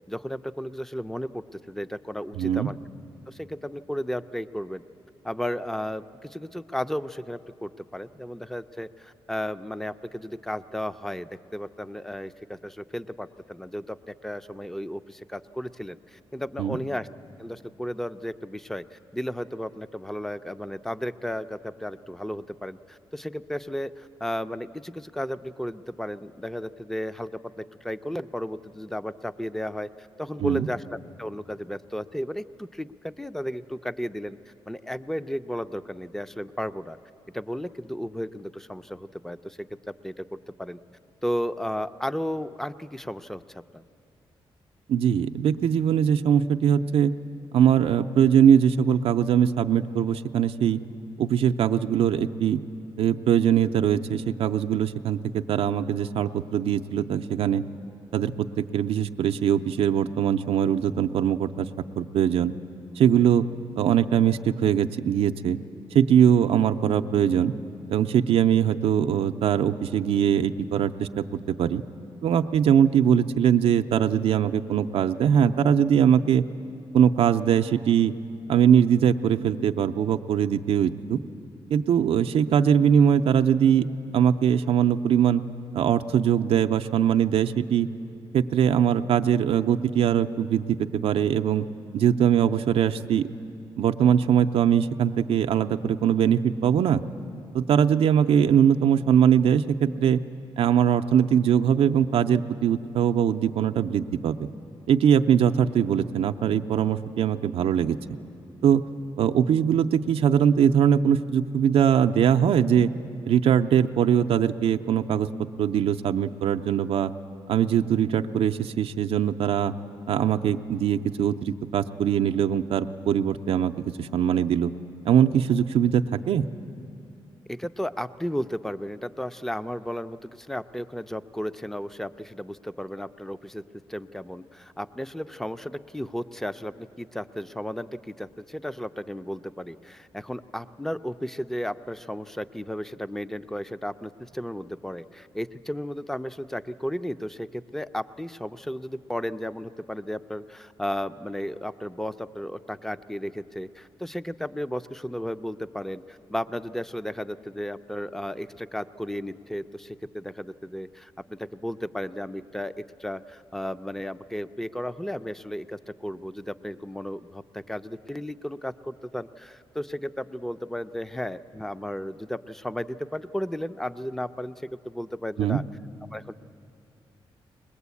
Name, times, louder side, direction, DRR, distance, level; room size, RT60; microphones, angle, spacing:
voice 1, 0.1-2.8 3.3-4.8 5.2-17.1 17.4-37.0 37.3-40.8 41.2-43.8 127.5-133.6 133.9-175.6 176.1-176.3, equal, 5° left, 12 dB, 0.5 m, -34 dB
voice 2, 2.4-2.7 16.6-16.8 30.4-30.7 44.9-47.1 47.5-50.8 51.2-52.6 53.0-57.6 58.1-61.7 62.0-62.5 63.0-63.5 63.8-65.6 65.9-67.5 67.9-71.8 72.2-76.4 76.9-78.1 78.5-81.2 81.7-83.9 84.1-85.4 85.7-87.9 88.3-91.6 91.9-93.3 93.8-97.0 97.5-100.2 100.6-104.5 104.9-108.0 108.6-108.8 109.2-112.9 113.3-115.3 115.6-117.1 117.5-119.7 120.1-124.7 125.1-126.4 175.4-175.6, right 9 dB, 80° right, 7 dB, 0.5 m, -21 dB
21.0 x 21.0 x 8.4 m, 2.6 s
cardioid pair, 90°, 10 cm